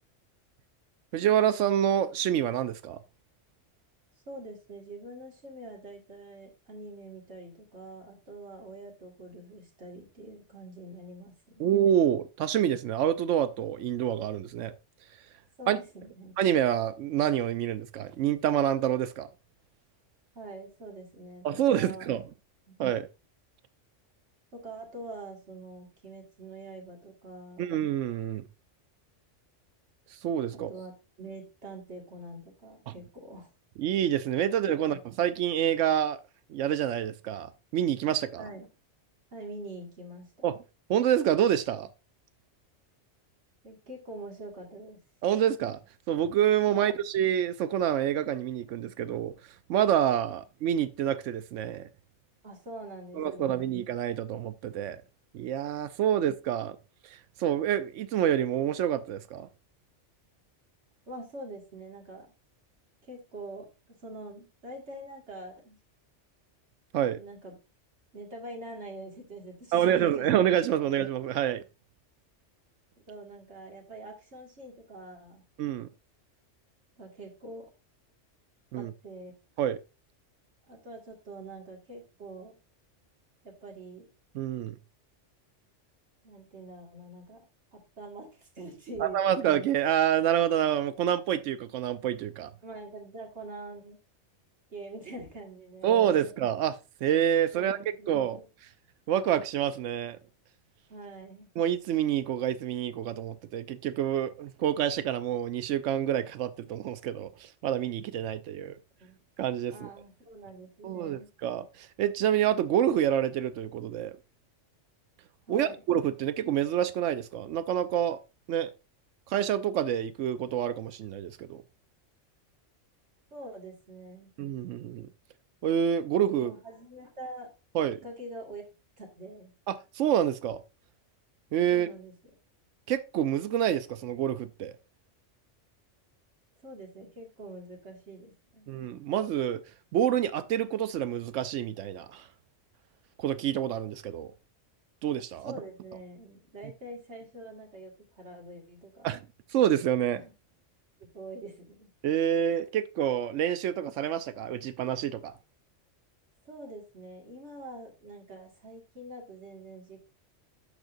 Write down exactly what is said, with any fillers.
藤原さんの趣味は何ですか？そうですね。自分の趣味はだいたいアニメ見たりとか、あとは親とゴルフしたりっていう感じになりますね。おおー、多趣味ですね。アウトドアとインドアがあるんですね。アニ、そうですね。アニメは何を見るんですか？忍たま乱太郎ですか？はい、そうですね。あ、とそうですか。か、はい。とか、あとは、その、鬼滅の刃とうんか、うんうん。そうですか。あとは、名探偵コナンとか、あ、結構。いいですね。メタで今度最近映画やるじゃないですか。見に行きましたか？はい。はい、見に行きました。あ、本当ですか？どうでした？あ、え結構面白かったです。本当ですか？そう、僕も毎はい。年、そう、コナン映画館に見に行くんですけど、まだ見に行ってなくてですね。あ、そうなんでそろそろ見すね。に行かないとと思ってて。いやー、そうですか。そう、え、いつもよりも面白かったですか？まあそうですね。なんか、結構、その、大体なんか、はい。なんか、ネタバレにならないように説明するとあ、お願いしますね。お願いします。お願いします。はい。と、なんか、やっぱりアクションシーンとかうん。が結構あっうん。て、はい。あとはちょっとなんか結構、やっぱり、うん。なんていうんだろうな、なんか、頭つくっていう頭使う系。か、あー、なるほど、なるほど。コナンっぽいというか、コナンっぽいというか。まあ、なんかザ・コナン系みたいな感じそうでで、すか。あ、へえ、それは結構、ワクワクしますね。はい。もういつ見に行こうか、いつ見に行こうかと思ってて、結局、公開してからもうにしゅうかんぐらいかかってると思うんですけど、まだ見に行けてないという感じですね。ああ、そうなんですそうでね。すか。え、ちなみに、あとゴルフやられてるということで、親とはい。ゴルフってね、結構珍しくないですか？なかなかね、会社とかで行くことはあるかもしれないですけど。そうですね。うんうんうん。えーゴル結構フ、始めたきっはい。かけが親だったんで、あ、そうなんですか。そうなえーんですよ。結構むずくないですか、そのゴルフって？そうですね。結構難しいですね。うん、まず、ボールに当てることすら難しいみたいなこと聞いたことあるんですけど、どうでした？当そうですたりました？ね。大体最初はなんかよく空振りとか、そうですよね。多いですね。えー結構練習とかされましたか？打ちっぱなしとか。そうですね。今はなんか最近だと全然じ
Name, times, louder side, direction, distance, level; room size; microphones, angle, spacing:
voice 1, 1.1-3.0 11.6-14.7 15.7-15.8 16.4-19.3 21.4-22.2 22.8-23.1 27.6-28.4 30.2-30.7 32.9-33.0 33.8-36.2 36.5-38.4 40.4-40.6 40.9-41.9 45.2-45.8 46.1-49.3 49.7-51.9 53.2-55.0 55.3-56.8 57.4-59.5 66.9-67.2 69.7-71.6 75.6-75.9 78.7-78.9 79.6-79.8 84.3-84.8 89.0-92.5 95.8-96.7 97.0-97.8 98.1-98.4 99.1-100.2 101.6-108.8 109.4-109.9 110.8-114.2 115.5-118.2 118.5-118.7 119.3-121.6 124.4-125.1 125.6-126.5 127.7-128.0 129.7-130.6 131.5-131.9 132.9-134.7 138.7-139.6 139.9-142.3 143.2-144.3 145.0-145.5 149.0-149.2 149.5-150.2 152.0-155.3, right 10 dB, 85° right, 0.9 m, -27 dB
voice 2, 4.3-11.7 15.6-16.3 20.3-22.2 22.7-22.8 24.5-27.7 30.5-30.9 31.2-33.5 34.8-35.0 38.4-38.7 39.3-40.5 43.6-45.0 46.7-47.0 52.4-53.7 61.1-62.3 63.0-63.7 64.0-65.8 67.1-67.5 68.1-70.3 70.8-70.9 73.1-75.4 77.0-77.7 78.7-79.3 80.7-82.6 83.4-84.1 86.2-87.4 87.7-89.5 92.6-94.0 94.7-96.3 97.5-98.5 100.9-101.5 108.6-108.7 109.0-109.2 109.7-111.3 115.5-115.8 123.3-124.3 126.3-127.5 128.0-128.6 129.0-129.5 131.7-132.1 136.6-138.7 145.4-149.1 150.2-150.3 151.0-151.9 156.5-160.0, right 2 dB, 65° right, 2.3 m, -45 dB
12.0 x 5.2 x 2.6 m
omnidirectional pair, 1.2 m